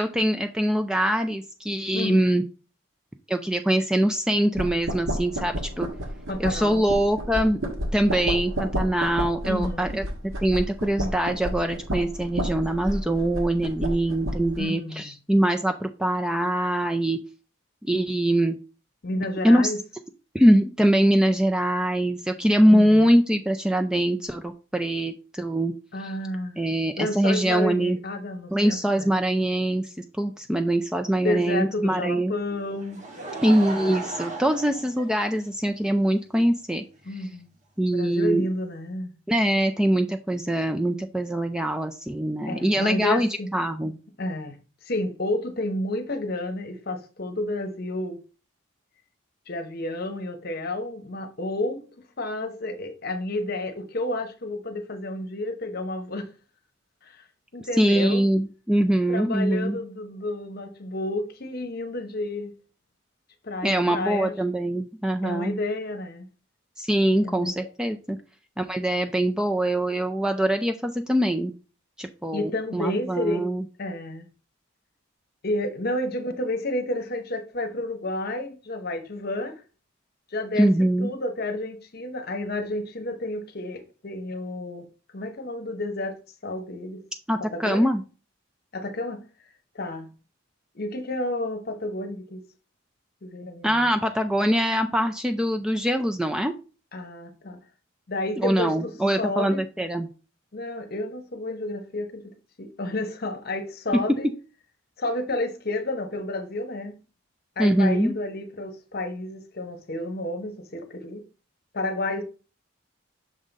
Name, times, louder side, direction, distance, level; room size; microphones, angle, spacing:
voice 1, 0.0-2.4 3.3-5.9 6.4-7.6 7.9-10.0 10.4-17.2 17.8-18.6 19.4-19.7 20.3-25.7 26.6-28.0 28.5-29.9 30.2-32.3 33.4-36.8 37.8-38.4 39.3-43.9 57.8-59.8 63.6-65.6 66.8-68.2 68.6-71.5 72.0-73.7 80.6-81.1 87.3-88.0 93.6-96.5 98.4-100.1 107.6-108.1, right 1 dB, 5° right, 0.3 m, -23 dB
voice 2, 1.9-2.3 6.3-6.8 9.4-10.0 14.6-15.1 19.0-19.8 22.7-23.0 25.9-26.6 27.0-29.1 31.2-33.0 37.0-37.5 37.9-39.1 42.4-43.5 44.2-44.6 44.8-48.2 49.5-51.8 52.2-56.3 57.0-57.2 57.5-58.2 59.1-62.5 63.4-64.3 65.2-66.3 67.2-67.5 72.3-73.5 73.8-74.2 75.4-79.6 80.3-80.7 81.0-84.9 85.1-86.2 86.4-87.0 87.4-87.9 88.7-89.2 89.7-90.1 90.7-92.4 93.2-93.9 96.9-97.6 98.1-99.6 100.5-104.3 105.0-107.0 107.6-111.2 111.7-112.2, left 1 dB, 50° left, 0.9 m, -30 dB
sound 1, 4.6-14.6, equal, 85° right, 1.4 m, -31 dB
Laughter, 32.5-35.7 36.5-36.6 38.1-38.2, right 2 dB, 35° right, 1.2 m, -36 dB
6.4 x 3.7 x 3.9 m
head